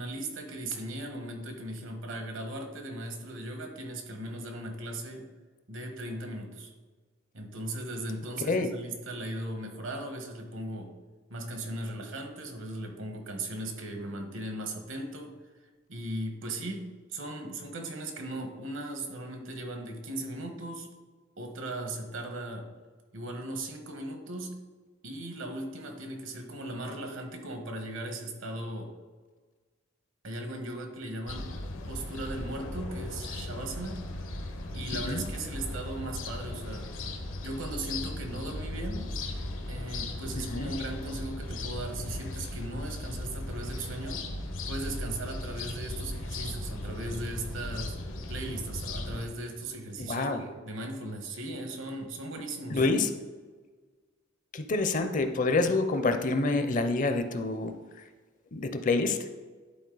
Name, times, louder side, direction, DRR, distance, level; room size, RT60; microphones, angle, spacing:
voice 1, 0.0-5.2 5.7-6.7 7.3-10.9 11.3-15.3 15.9-20.9 21.4-22.7 23.1-24.6 25.0-28.9 30.2-31.5 31.9-34.1 34.7-36.9 37.4-39.1 39.7-44.2 44.7-47.9 48.3-52.8, right 1 dB, 70° right, 4 dB, 1.3 m, -38 dB
voice 2, 8.4-8.7 35.0-35.2 40.4-40.7 50.1-50.4 52.7-53.1 54.5-58.0 58.5-59.3, left 3 dB, 40° left, 8 dB, 0.6 m, -27 dB
sound 1, 31.3-49.2, left 2 dB, 80° left, 1.0 m, -37 dB
11.0 x 4.5 x 3.9 m, 1.4 s
head